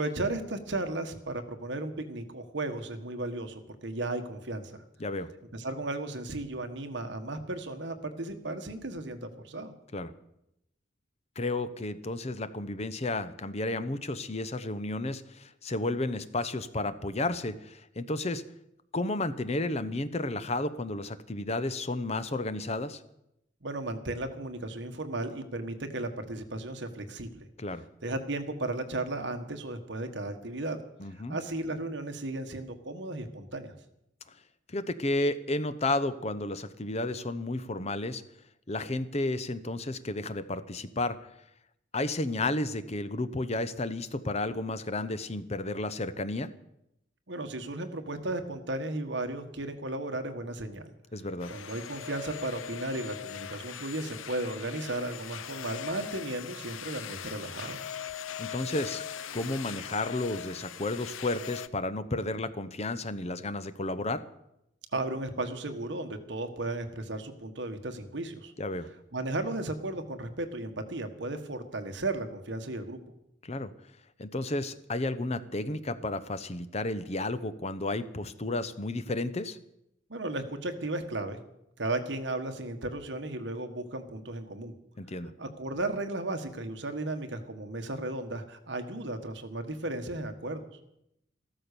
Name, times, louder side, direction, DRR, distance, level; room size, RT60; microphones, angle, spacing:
voice 1, 0.0-4.8 5.5-9.7 23.6-27.5 28.0-30.8 31.3-33.7 47.3-50.9 51.5-57.8 64.9-68.5 69.1-73.0 80.1-81.4 81.8-84.7 85.4-90.7, right 2 dB, 60° right, 6 dB, 1.5 m, -35 dB
voice 2, 11.4-18.4 18.9-23.0 27.6-27.8 31.0-31.4 34.3-34.4 34.7-38.2 38.7-41.3 41.9-46.5 51.1-51.5 58.4-59.0 59.3-64.2 68.6-68.9 73.4-73.7 74.2-79.6 85.0-85.3, left 2 dB, 35° left, 13 dB, 0.7 m, -32 dB
sound 1, 51.4-61.7, left 9 dB, 85° left, 0.7 m, -40 dB
14.0 x 13.0 x 6.8 m, 0.82 s
head